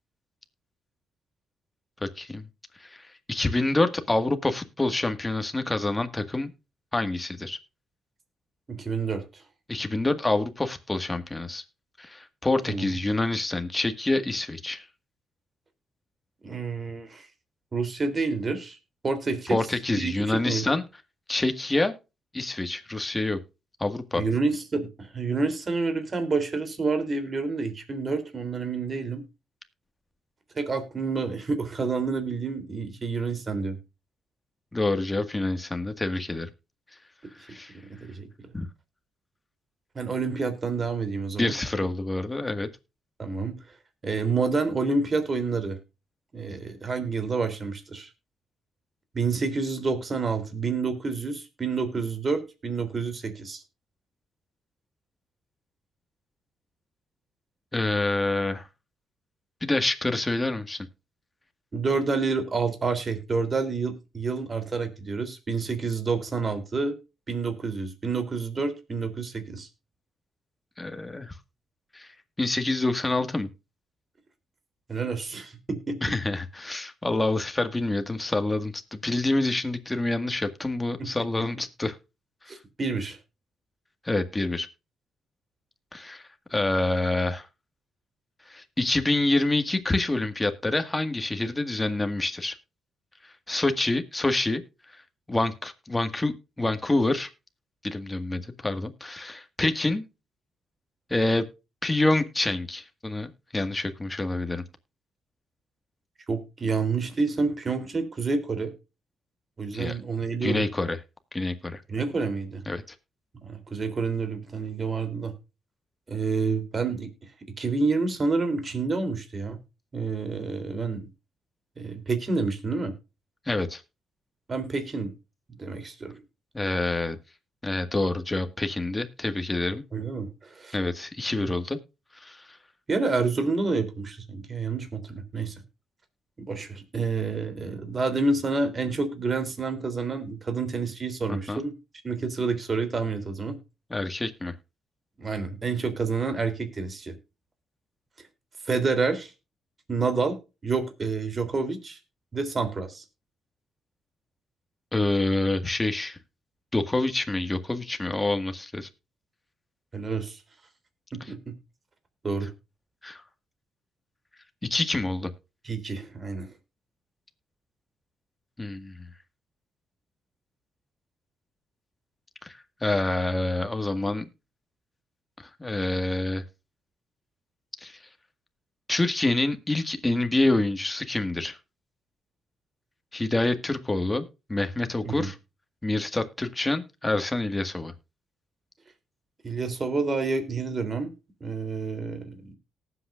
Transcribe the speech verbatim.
Bakayım. iki bin dört Avrupa Futbol Şampiyonası'nı kazanan takım hangisidir? iki bin dört. iki bin dört Avrupa Futbol Şampiyonası. Portekiz, Hmm. Yunanistan, Çekya, İsveç. Hmm, Rusya değildir. Portekiz. Bir Portekiz, iki neydi? Yunanistan, Çekya, İsveç. Rusya yok. Avrupa. Yunanistan, Yunanistan'ın öyle bir tane başarısı var diye biliyorum da iki bin dört mü ondan emin değilim. Tek aklımda kazandığını bildiğim şey Yunanistan diyor. Doğru cevap Yunanistan'da. Tebrik ederim. Teşekkürler. Teşekkürler. Ben olimpiyattan devam edeyim o zaman. bir sıfır oldu bu arada. Evet. Tamam. Ee, modern olimpiyat oyunları e, hangi yılda başlamıştır? bin sekiz yüz doksan altı, bin dokuz yüz, bin dokuz yüz dört, bin dokuz yüz sekiz. Ee, bir de şıkları söyler misin? Dörder yıl, alt, a, şey, dörder yıl, yıl artarak gidiyoruz. bin sekiz yüz doksan altı, bin dokuz yüz, bin dokuz yüz dört, bin dokuz yüz sekiz. Ee, bin sekiz yüz doksan altı mı? Helal olsun. Vallahi bu sefer bilmiyordum. Salladım tuttu. Bildiğimi düşündüklerimi yanlış yaptım. Bu salladım tuttu. Bir bir. Evet, bir bir. Ee, iki bin yirmi iki kış olimpiyatları hangi şehirde düzenlenmiştir? Soçi, Soçi, Vank- Vanku- Vancouver, dilim dönmedi, pardon. Pekin, e, Pyeongchang. Bunu yanlış okumuş olabilirim. Çok yanlış değilsem Pyeongchang Kuzey Kore. O Ya, yüzden onu Güney eliyorum. Kore. Güney Kore. Güney Kore miydi? Evet. Ha, Kuzey Kore'nin öyle bir tane ili vardı da. Ee, ben iki bin yirmi sanırım Çin'de olmuştu ya. Ee, ben e, Pekin demiştin değil mi? Evet. Ben Pekin demek istiyorum. Ee, e, doğru cevap Pekin'di. Tebrik ederim. Öyle mi? Evet. iki bir oldu. Bir ara Erzurum'da da yapılmıştı sanki. Ya, yanlış mı hatırlıyorum? Neyse. Boş ver. Ee, daha demin sana en çok Grand Slam kazanan kadın tenisçiyi Aha. sormuştum. Şimdiki sıradaki soruyu tahmin et o zaman. Erkek mi? Aynen. En çok kazanan erkek tenisçi. Federer, Nadal, Jok e, Djokovic de Sampras. Ee, şey Djokovic mi? Djokovic mi? O olması lazım. Helal olsun. Doğru. iki kim oldu? iki iki. Aynen. Hmm. Ee, o zaman ee, Türkiye'nin ilk N B A oyuncusu kimdir? Hidayet Türkoğlu, Mehmet Hı hı. Okur, Mirsat Türkçen, Ersan İlyasova. İlyasova daha ye- yeni dönem. Ee,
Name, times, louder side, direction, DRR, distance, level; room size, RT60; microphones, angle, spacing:
voice 1, 2.0-2.5 2.8-6.5 6.9-7.6 9.7-11.6 12.0-14.8 19.5-20.8 21.3-21.9 22.3-23.4 23.8-24.2 34.7-36.5 37.4-37.7 38.5-38.6 41.4-42.7 57.7-58.7 59.6-60.9 70.8-71.3 71.9-72.1 72.4-73.5 76.0-82.0 82.4-82.6 84.0-84.7 85.9-86.2 86.5-87.5 88.5-92.5 93.5-94.6 95.3-97.3 97.8-100.0 101.1-101.5 101.8-104.6 109.7-110.0 110.4-111.0 111.3-111.8 112.7-112.9 123.4-123.8 126.5-127.2 127.6-129.8 130.7-131.8 132.1-132.6 141.3-141.6 143.9-144.5 154.9-156.2 156.7-158.9 163.0-163.2 164.7-165.3 168.6-169.1 172.4-174.3 175.4-176.4 177.8-178.0 178.9-181.6 183.1-185.4 185.8-187.9, left 2 dB, 15° left, 8 dB, 1.8 m, -27 dB
voice 2, 8.7-9.4 12.7-12.9 16.4-17.3 17.7-18.8 19.0-19.6 19.9-20.6 24.2-29.2 30.5-33.8 37.9-38.3 39.9-41.5 43.2-43.6 44.0-45.8 46.3-48.1 49.1-53.6 61.7-67.0 67.3-69.7 74.9-76.0 81.0-81.1 82.5-83.2 106.3-108.7 109.6-110.7 111.9-112.6 113.4-115.3 116.1-117.1 117.6-119.6 119.9-121.1 121.8-122.9 124.5-125.1 125.6-126.2 129.9-130.8 132.9-135.5 136.4-141.7 142.0-143.6 145.2-147.2 148.6-149.3 149.9-150.4 150.6-152.0 152.3-153.0 159.9-160.4 161.1-161.5 162.2-162.5 165.6-166.5 185.0-185.3 189.4-191.1 191.4-192.6, right 4 dB, 35° right, 8 dB, 3.3 m, -28 dB
18.5 x 8.2 x 2.5 m, 0.28 s
cardioid pair, 90°, 0 cm